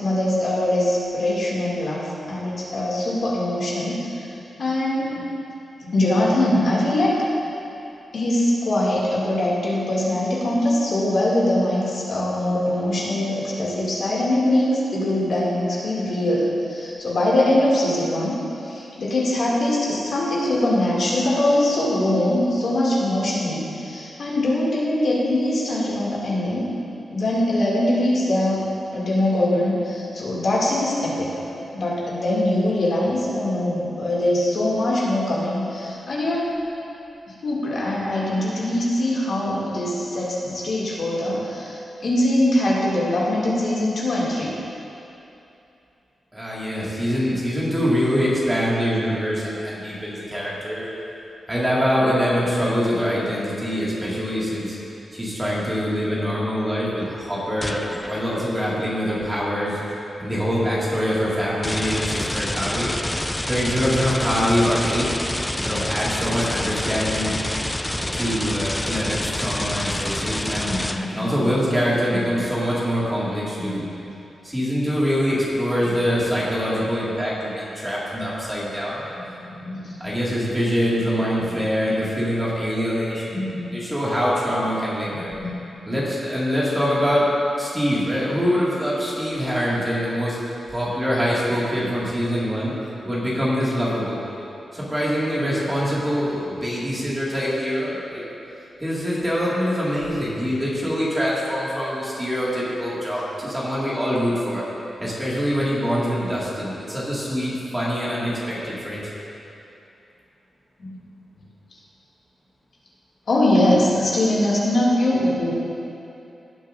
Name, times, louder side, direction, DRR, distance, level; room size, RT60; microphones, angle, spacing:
voice 1, 0.0-4.1 4.5-5.2 5.8-7.1 8.1-26.7 27.1-28.6 28.9-31.3 31.7-36.5 37.4-44.5 70.7-71.3 72.1-72.2 73.5-73.9 79.1-80.0 81.5-81.6 83.3-83.6 85.1-85.5 85.9-86.0 110.8-110.9 113.3-115.5, left 1 dB, 55° left, -6 dB, 2.5 m, -22 dB
voice 2, 46.3-50.8 51.5-54.8 55.1-59.8 60.2-63.0 63.5-65.1 65.6-67.3 68.0-70.8 71.1-73.8 74.4-79.1 80.0-85.3 85.9-87.3 87.6-90.4 90.7-92.7 93.0-94.2 94.7-98.2 98.8-104.6 105.0-109.0, equal, 10° right, -7 dB, 2.1 m, -24 dB
sound 1, 57.6-58.6 61.6-71.4, left 1 dB, 10° left, 0.3 m, -28 dB
17.0 x 7.4 x 2.6 m, 2.8 s
wide cardioid pair, 130°, 0 cm